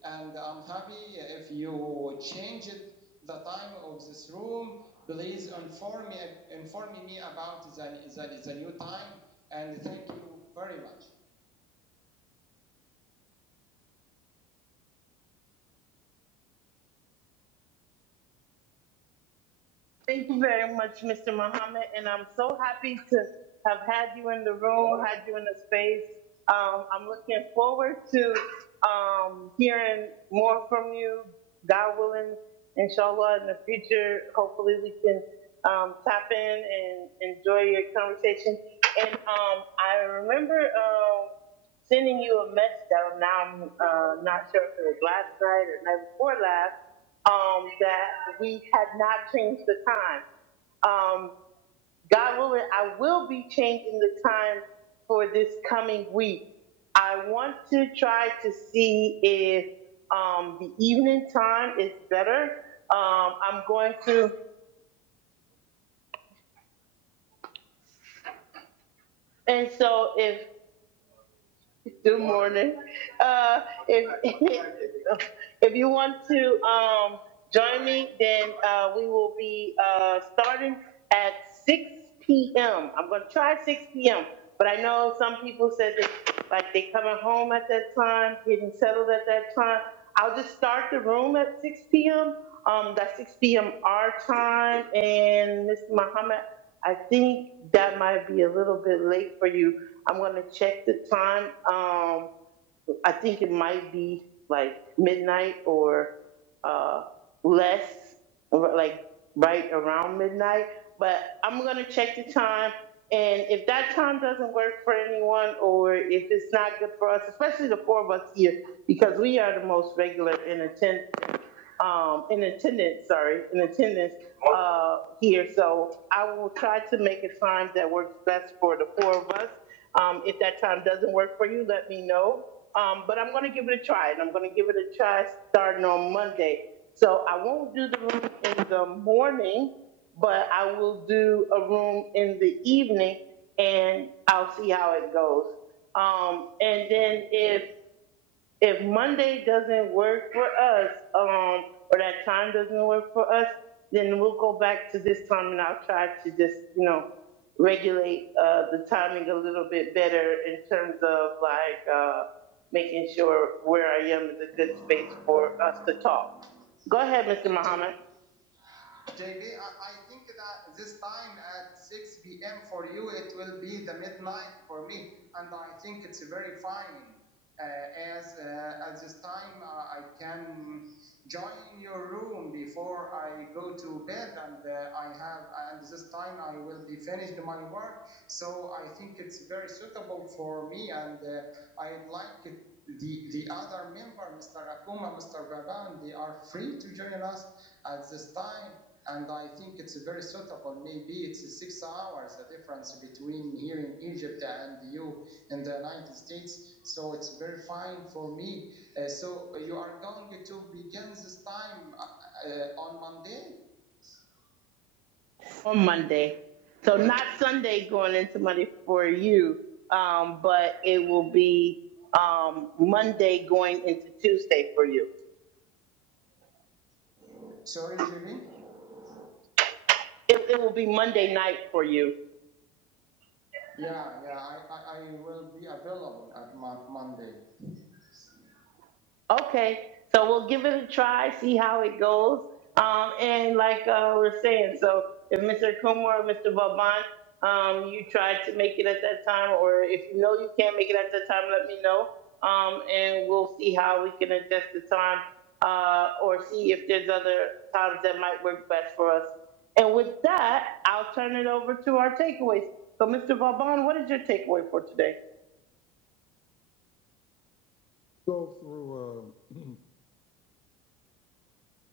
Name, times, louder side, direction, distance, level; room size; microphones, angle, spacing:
voice 1, 0.0-2.8 3.2-9.2 9.5-11.1 164.5-165.9 166.3-167.7 168.5-175.0 175.3-177.1 177.6-192.5 192.9-198.7 199.0-213.5 214.0-214.2 227.2-229.3 233.7-237.7 238.0-238.6, right 2 dB, 25° right, 2.7 m, -41 dB
voice 2, 20.1-23.3 23.6-26.0 26.5-31.3 31.6-32.4 32.8-35.2 35.6-41.3 41.9-46.8 47.2-50.3 50.8-51.3 52.1-54.7 55.1-56.4 56.9-59.7 60.1-62.6 62.9-64.4 68.1-68.6 69.5-70.5 72.0-77.2 77.5-80.8 81.1-81.9 82.3-84.3 84.6-96.5 96.8-102.3 102.9-104.2 104.5-106.1 106.6-107.1 107.4-108.0 108.5-109.0 109.4-112.8 113.1-118.6 118.9-121.4 121.8-124.1 124.4-129.5 129.9-132.4 132.7-136.6 137.0-139.8 140.2-143.2 143.6-145.5 145.9-147.7 148.6-153.6 153.9-157.1 157.6-162.3 162.7-166.3 166.9-167.9 215.4-216.4 216.8-219.6 219.9-221.8 222.1-225.1 228.0-228.1 229.6-232.2 233.5-233.8 239.3-242.4 242.8-247.1 247.4-252.1 252.4-255.3 255.6-259.4 259.8-262.7 263.0-265.2, right 17 dB, 55° right, 0.5 m, -25 dB
voice 3, 268.3-269.8, left 8 dB, 30° left, 0.6 m, -37 dB
10.0 x 8.4 x 6.7 m
hypercardioid pair, 70°, 16 cm